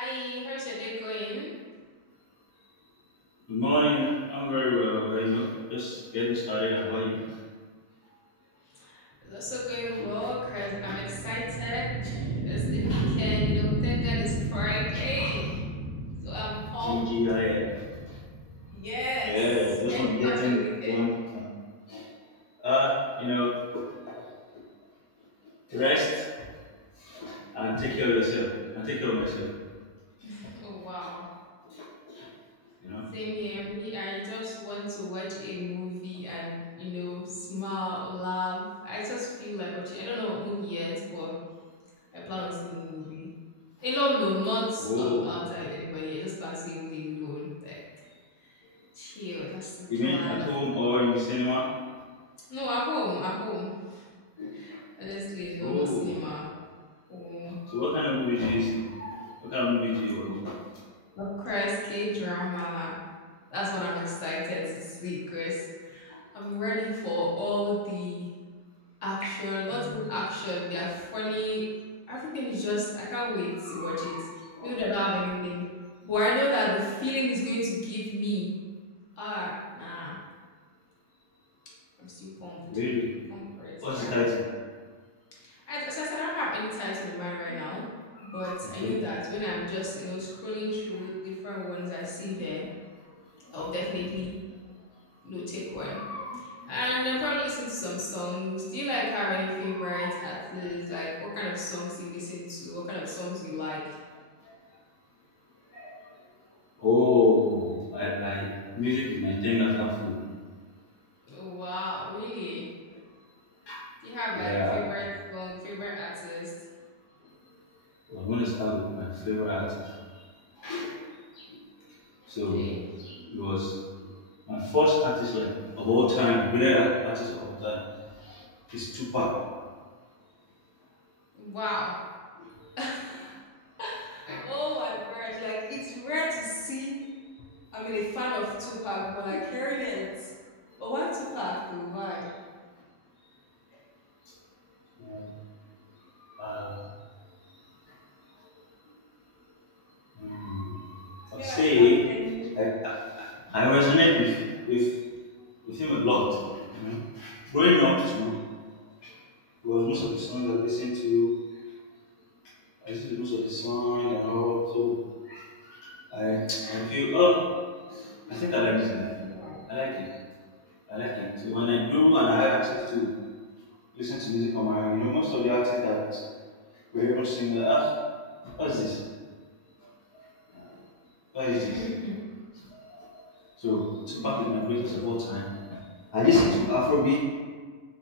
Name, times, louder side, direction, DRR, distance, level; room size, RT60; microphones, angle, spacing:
voice 1, 0.0-1.5 8.8-15.6 16.2-17.0 18.7-19.4 19.9-21.0 30.2-31.3 33.1-41.3 42.1-43.3 43.8-47.7 49.0-49.7 50.0-50.5 52.5-54.0 54.5-56.5 57.1-57.6 60.2-60.4 61.2-62.9 63.5-68.3 69.0-71.6 72.1-74.2 74.6-75.6 76.0-78.5 79.2-80.2 82.0-82.6 83.3-84.1 85.4-87.8 88.2-92.7 93.5-94.3 95.2-96.0 96.4-103.8 111.3-112.7 114.0-116.5 122.5-122.8 131.3-131.9 132.8-133.4 133.8-136.9 137.7-140.3 140.8-142.4 151.3-152.5 156.1-156.5 169.2-169.6 181.5-182.2 184.1-184.4, left 1 dB, 60° left, -6 dB, 1.2 m, -33 dB
voice 2, 3.5-7.2 12.8-13.1 14.9-15.3 16.8-17.7 19.2-21.5 21.9-22.0 22.6-23.8 25.7-26.3 27.1-28.5 28.7-29.5 31.0-31.1 31.7-31.8 32.2-32.3 32.8-33.0 44.8-45.3 49.9-51.7 54.4-54.8 55.6-56.2 57.4-59.2 59.5-60.5 66.1-66.2 70.7-70.8 73.6-74.2 74.6-74.7 82.7-83.1 83.8-84.4 87.5-87.6 88.3-88.9 92.0-92.1 95.8-96.4 99.8-100.1 105.7-105.9 106.8-108.5 108.7-110.1 113.7-113.8 114.3-114.8 118.1-119.7 120.6-120.9 121.4-121.6 122.3-122.6 123.0-123.8 124.5-125.5 125.8-127.8 128.3-128.4 128.7-129.3 134.3-134.4 139.3-139.4 145.0-145.3 146.4-146.7 150.2-150.7 151.3-152.0 152.6-154.9 155.7-158.3 159.0-159.1 159.6-161.3 162.8-164.9 165.3-167.4 167.9-169.1 169.7-170.0 170.9-173.1 174.0-176.2 176.9-177.9 178.6-179.0 180.5-180.6 181.3-181.8 182.9-183.0 183.6-185.4 185.7-185.8 186.1-187.2, left 2 dB, 30° left, -7 dB, 0.4 m, -27 dB
sound 1, 9.5-20.2, right 1 dB, 75° right, 1.0 m, -32 dB
4.1 x 2.6 x 2.7 m, 1.5 s
omnidirectional pair, 1.5 m